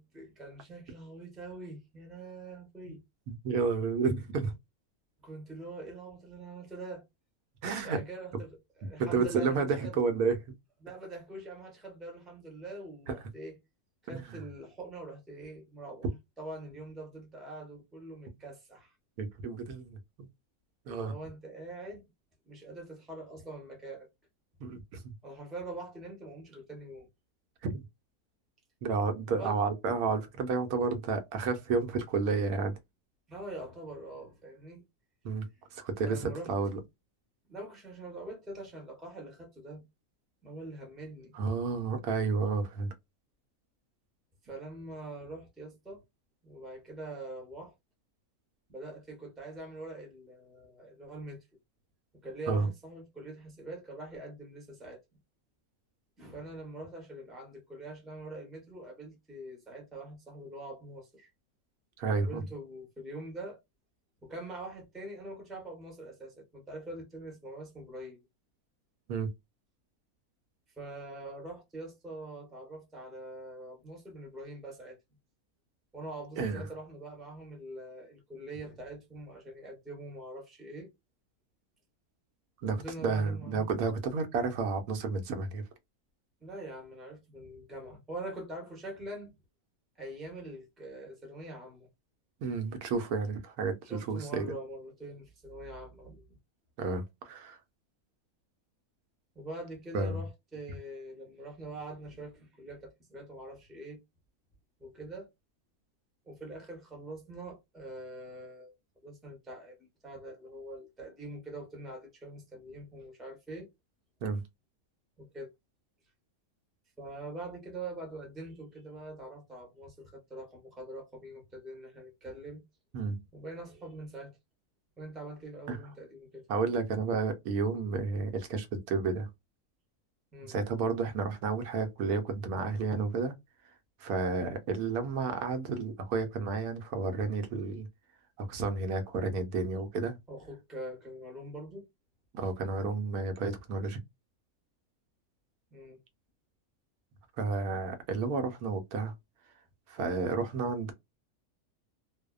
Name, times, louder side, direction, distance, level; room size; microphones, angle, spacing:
voice 1, 0.0-3.0 5.2-7.0 7.8-10.0 10.8-13.6 14.0-18.9 20.8-22.1 22.5-24.1 25.2-27.1 29.3-29.6 33.3-34.8 36.0-36.5 37.5-39.8 40.4-41.3 44.4-46.0 46.4-47.7 48.7-51.5 52.1-55.0 56.2-61.3 62.1-63.6 64.2-68.2 70.8-75.0 75.9-80.9 82.6-83.8 86.4-89.3 90.0-91.9 93.8-96.4 99.3-104.0 104.8-105.3 106.3-108.7 109.0-113.7 115.2-115.5 117.0-122.6 123.3-124.4 125.0-126.5 130.3-130.5 134.4-134.6 140.3-141.9 145.7-146.0, right 2 dB, ahead, 0.6 m, -44 dB
voice 2, 3.3-4.5 7.6-8.0 9.0-10.4 14.1-14.2 19.2-20.3 20.9-21.1 24.6-25.1 27.6-27.8 28.8-32.8 35.2-35.5 35.7-36.8 41.3-42.9 52.5-52.7 62.0-62.4 69.1-69.3 76.4-76.6 82.6-85.6 92.4-94.5 96.8-97.6 99.9-100.2 114.2-114.4 122.9-123.2 125.7-125.8 126.5-129.3 130.4-133.3 134.0-137.9 138.4-140.2 142.3-144.0 147.4-149.1 149.9-150.9, right 4 dB, 80° right, 1.1 m, -31 dB
2.6 x 2.1 x 2.3 m
omnidirectional pair, 1.5 m